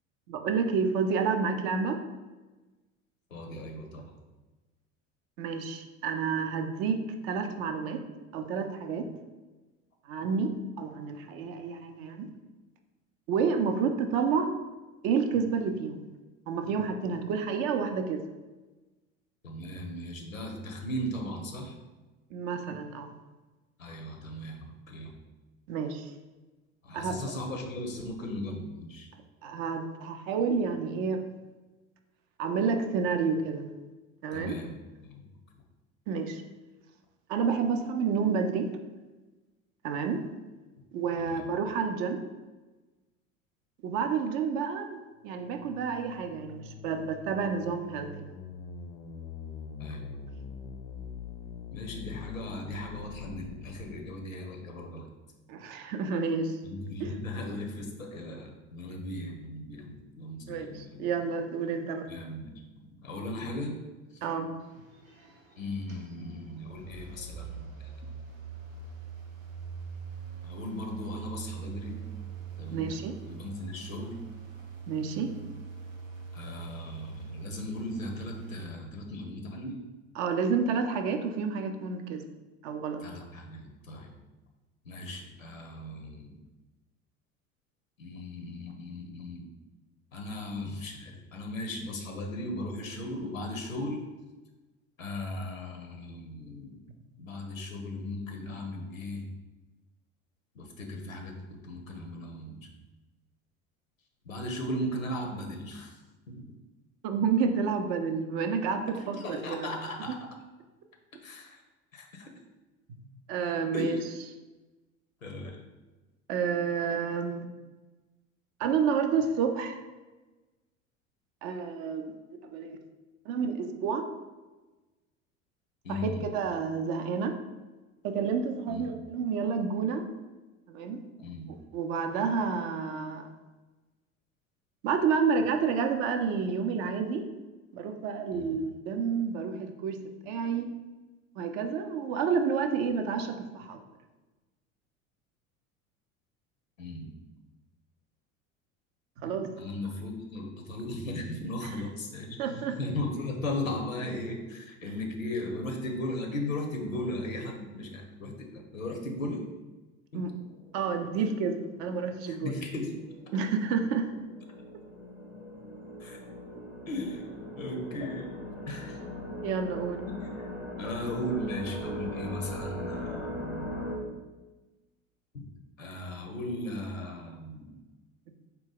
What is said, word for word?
بقولك ايه، فاضي ألعب معاك لعبة؟ فاضي، أيوة طبعا. ماشي، أنا هديك ثلاث معلومات أو ثلاث حاجات عني أو عن الحياة، أي حاجة يعني. والمفروض تطلع ايه الكذبة اللي فيهم. هما فيهم حاجتين هتكون حقيقة وواحدة كذب. تمام ماشي، ده تخمين طبعا صح؟ مثلا اه. أيوة تمام أوكي. ماشي. حاسسها هبدأ. صعبة شوية بس ممكن نجرب ماشي. هد- هحاول يعني ايه، أعمل لك سيناريو كده. تمام. تمام أوكي. ماشي. أنا بحب أصحى من النوم بدري. تمام. أوكي. وبروح على الجيم. وبعد الجيم بقى يعني باكل بقى اي حاجه، يعني مش ب- بتبع نظام هيلثي. أيوة ماشي، دي حاجة دي حاجة واضحة إن آخر الإجابة دي هي الإجابة الغلط. ماشي. خليك في است... يا نوديها نوديها اللهم صل على ماشي، النبي. يلا تقول انت بقى. تمام ماشي. أقول أنا حاجة. اه. أمم، أقول إيه مثلا. هقول برضو أنا بصحى بدري. تمام. ماشي. وبنزل الشغل. ماشي. آه لازم اقول ثلاث ثلاث معلومات عني. اه، لازم ثلاث حاجات وفيهم حاجه تكون كذب او غلط. ثلاث حاجات طيب. ماشي آه م- م- م- م. انا مش عارف، انا ماشي بصحى بدري وبروح الشغل وبعد الشغل آه بعد الشغل ممكن اعمل ايه. بفتكر في حاجات كنت ممكن اعملها ومش. بعد الشغل ممكن العب بدل. ممكن تلعب بدل بما انك قعدت تفكر كده. آه ماشي. تمام. آه. انا النهارده الصبح. آه. لا بلاش. انا من اسبوع صحيت م- كده زهقانه. فكلمت صحابي م- قلت لهم يلا الجونه. تمام. م- وبعدها بعد بقى ما رجعت رجعت بقى اليوم العادي. بروح بقى م. الجيم، بروح الكورس بتاعي وهكذا. واغلب الوقت ايه، بتعشى تفاحة اكتر. م. خلاص. انا المفروض أطل- اطلع ما خلاص ماشي. المفروض اطلع بقى ايه. انك ايه رحت الجونه، اكيد رحت الجونه، اي حد مش عارف رحت رحت الجونه. م- اه، دي الكذبة، انا ما روحتش دي الجونة. كده. اوكي. يلا قول. اقول ماشي، اقول ايه مثلا. آه، اقول آه،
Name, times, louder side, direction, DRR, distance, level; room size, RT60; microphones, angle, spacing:
voice 1, 0.3-2.0 5.4-8.0 8.3-9.1 10.1-12.3 13.3-14.5 15.0-16.1 16.5-18.2 22.3-23.1 25.7-26.1 26.9-27.2 29.4-31.3 32.4-33.7 34.2-34.6 36.1-36.4 37.3-38.8 39.8-40.2 40.9-42.2 43.8-48.3 55.5-56.6 57.0-57.1 60.5-62.1 64.2-64.5 72.7-73.2 74.9-75.4 80.1-82.3 82.6-83.0 107.0-109.7 113.3-114.0 116.3-117.5 118.6-119.8 121.4-122.1 122.4-122.8 123.3-124.1 125.9-127.4 128.0-130.1 130.7-131.0 131.7-133.3 134.8-137.2 137.7-140.0 140.2-140.7 141.4-143.8 149.2-149.5 151.6-151.8 152.4-152.8 160.1-160.3 160.7-162.6 163.3-164.1 169.4-170.0, right 5 dB, 45° right, 7 dB, 0.4 m, -30 dB
voice 2, 3.3-4.1 19.4-21.7 23.8-25.1 26.8-29.1 34.3-34.8 35.1-35.2 41.2-41.5 49.8-50.1 51.7-55.1 56.6-61.0 62.1-63.8 65.6-67.9 70.4-72.0 72.6-73.0 73.3-74.2 76.3-79.8 83.0-84.1 84.9-86.4 88.0-89.4 90.1-94.0 95.0-96.8 97.2-99.2 100.5-102.7 104.3-106.0 106.3-106.5 109.1-110.3 111.2-111.6 111.9-112.3 113.7-113.9 115.2-115.6 125.8-126.3 128.7-128.9 131.2-131.6 138.3-138.6 146.8-147.1 149.6-152.4 152.8-159.4 160.1-160.2 162.3-163.0 166.0-166.2 166.9-167.2 167.5-168.3 168.7-169.0 170.2-170.5 170.8-174.0 175.3-175.5 175.8-177.7, left 1 dB, 85° left, 3 dB, 0.6 m, -37 dB
sound 1, 45.3-54.1, left 6 dB, 40° left, 0.4 m, -43 dB
sound 2, 64.6-78.6, right 6 dB, 85° right, 0.7 m, -43 dB
sound 3, 160.2-160.8 161.6-161.7 162.2-174.0, left 1 dB, ahead, 0.6 m, -40 dB
3.9 x 2.2 x 3.8 m, 1.2 s
figure-of-eight pair, 70°, 39 cm